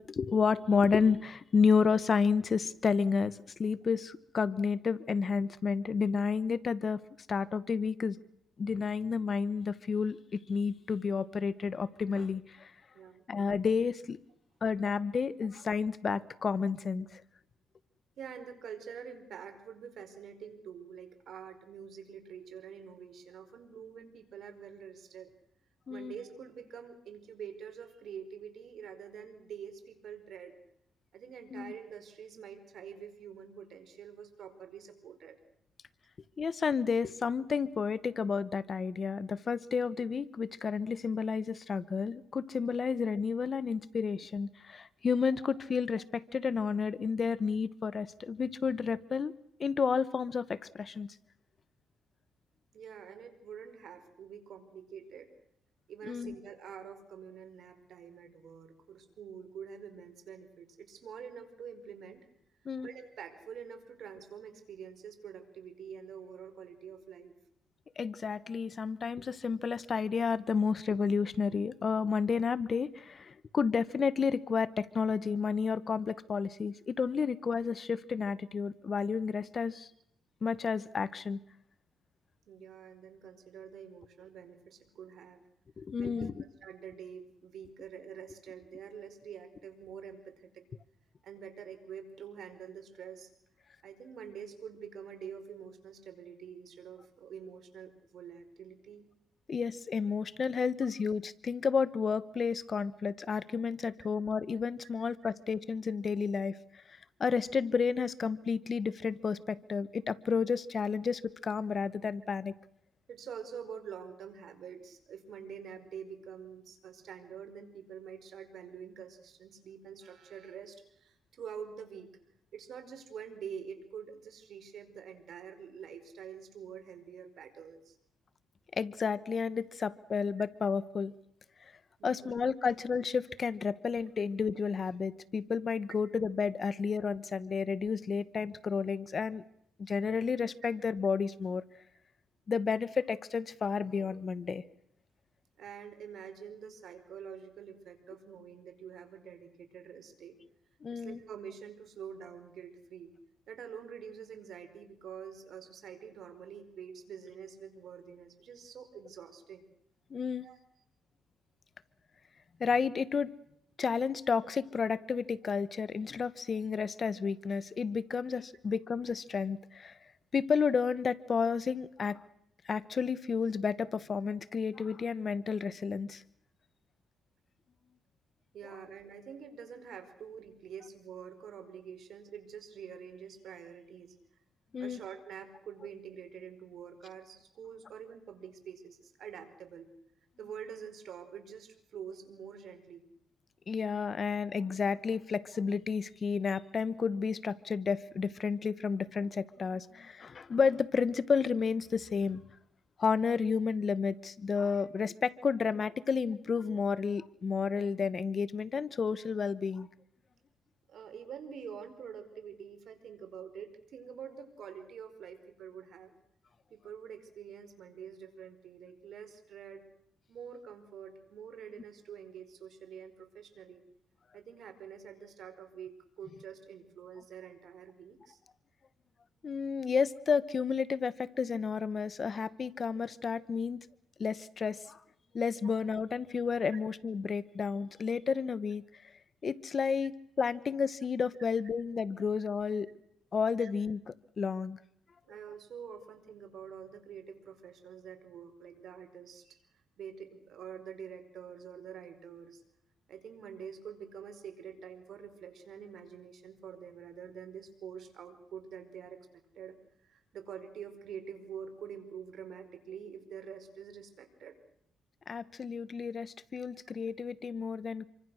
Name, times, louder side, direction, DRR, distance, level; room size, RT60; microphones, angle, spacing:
voice 1, 0.0-7.0 7.3-8.2 8.6-12.7 13.3-14.2 14.6-17.2 25.9-26.1 31.5-31.7 36.4-49.3 49.6-51.1 56.1-56.3 62.6-62.9 68.0-79.9 80.4-81.4 85.8-86.4 99.5-112.5 128.7-131.1 132.0-139.4 139.8-141.6 142.5-144.6 150.8-151.2 160.1-160.4 162.6-163.3 163.8-169.9 170.3-172.2 172.7-176.2 184.7-185.0 193.7-202.4 203.0-209.9 229.4-233.8 234.2-235.0 235.3-238.8 239.4-240.1 240.4-242.9 243.3-244.8 265.3-268.0, left 5 dB, 45° left, 16 dB, 1.1 m, -31 dB
voice 2, 12.9-13.3 18.2-25.3 25.9-30.6 31.1-35.4 45.3-45.5 46.0-46.1 52.7-55.3 55.9-62.3 62.8-67.3 82.5-85.4 86.0-86.3 86.6-90.6 91.2-93.3 93.8-99.1 113.1-122.1 122.5-128.0 132.0-132.3 145.6-150.4 150.9-153.1 153.5-159.7 160.4-160.6 178.5-184.2 184.8-189.9 190.4-193.0 210.9-216.1 216.7-219.8 220.3-223.8 224.3-228.4 236.7-236.8 243.6-243.7 245.3-252.6 253.1-264.6 266.7-266.8, right 7 dB, 65° right, 8 dB, 4.9 m, -47 dB
27.5 x 24.5 x 6.5 m, 0.75 s
cardioid pair, 90°, 0 cm